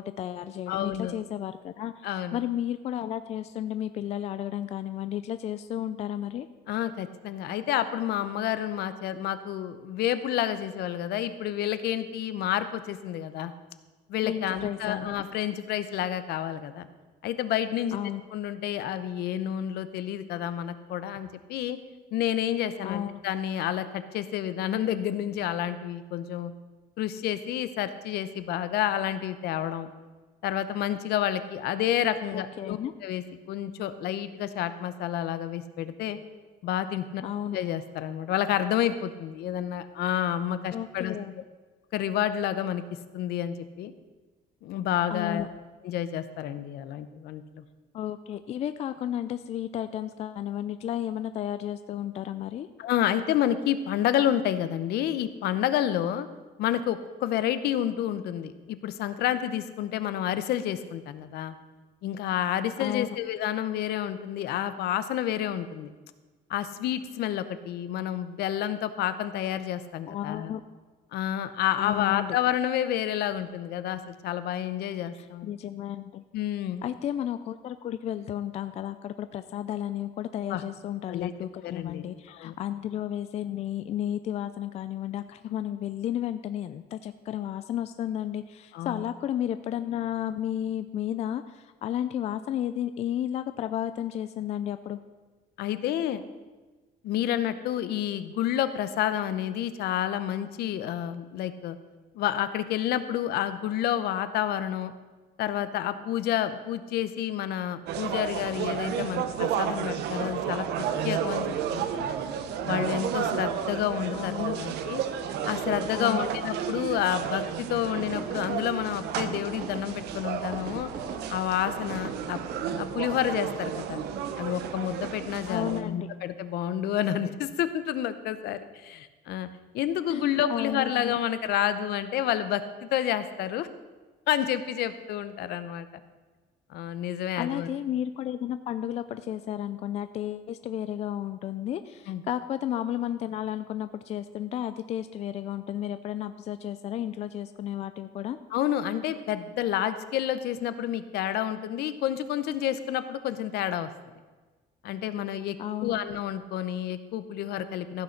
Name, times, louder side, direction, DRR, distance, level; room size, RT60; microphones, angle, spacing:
voice 1, 0.0-6.5 14.2-15.1 17.9-18.2 22.8-23.2 32.3-32.9 37.2-37.6 40.7-41.4 45.1-45.5 47.9-52.7 62.8-63.1 70.1-70.6 71.8-72.4 75.1-76.2 76.8-95.0 114.1-114.6 115.9-116.3 125.5-126.1 130.1-131.1 137.4-148.4 155.6-155.9, left 11 dB, 40° left, 11 dB, 0.4 m, -33 dB
voice 2, 0.7-1.1 2.0-2.4 6.7-13.5 14.1-16.9 17.2-18.0 18.3-21.8 22.1-26.5 27.0-29.9 30.4-33.2 33.5-36.2 36.6-37.2 37.5-41.2 41.9-42.8 43.1-43.9 44.6-45.5 45.8-47.6 52.8-56.3 56.6-61.5 62.0-65.9 66.5-70.5 71.1-75.5 76.3-76.8 80.5-80.6 81.1-81.3 81.6-82.5 88.7-89.0 95.6-96.2 97.0-101.8 102.1-104.9 105.4-112.1 112.6-115.0 115.5-120.9 121.3-122.4 122.8-124.0 124.4-129.5 129.7-133.7 134.3-135.9 136.7-137.7 142.1-142.2 148.5-153.9 154.8-155.6 155.8-158.0, left 11 dB, 75° left, 12 dB, 0.8 m, -29 dB
sound 1, 107.9-125.8, right 8 dB, 85° right, 0.9 m, -32 dB
sound 2, 117.2-122.7, right 4 dB, 55° right, 1.4 m, -42 dB
14.5 x 6.5 x 5.8 m, 1.3 s
cardioid pair, 175°, 17 cm